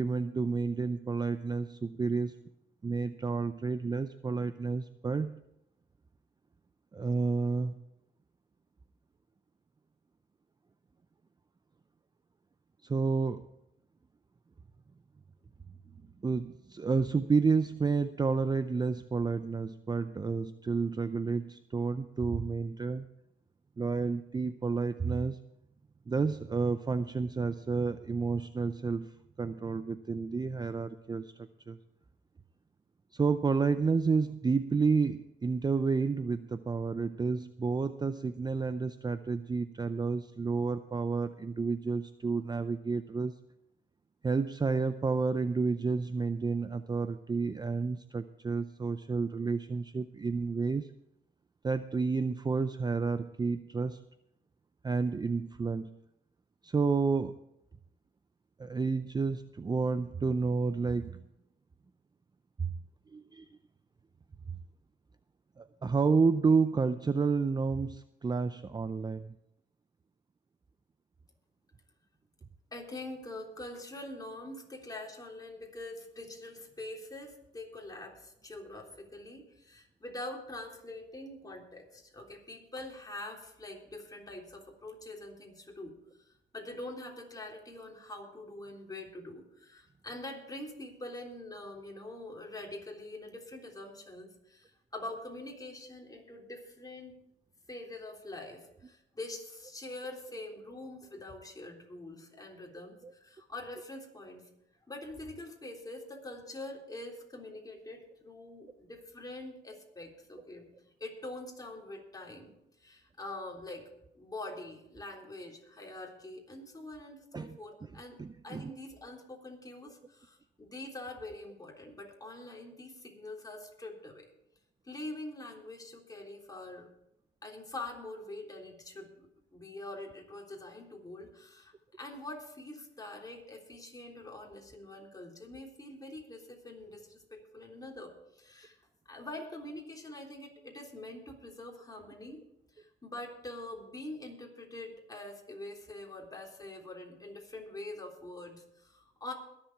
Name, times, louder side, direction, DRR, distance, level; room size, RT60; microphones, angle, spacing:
voice 1, 0.0-2.5 2.8-5.4 6.9-7.8 12.8-13.5 16.2-23.1 23.8-25.4 26.1-29.1 29.4-31.8 33.1-43.4 44.2-50.9 51.6-54.0 54.8-55.9 56.6-57.4 58.6-61.2 62.6-62.7 63.1-63.5 65.6-69.3 103.0-103.1 117.3-117.5 118.2-118.7, right 4 dB, 20° right, 12 dB, 0.5 m, -30 dB
voice 2, 72.7-97.1 97.7-104.5 104.9-110.7 111.0-112.5 112.8-113.9 114.2-124.3 124.8-126.9 127.4-138.8 139.1-142.4 142.7-149.3, left 2 dB, 20° left, 0 dB, 3.6 m, -45 dB
22.0 x 7.4 x 4.7 m, 0.81 s
cardioid pair, 90°, 20 cm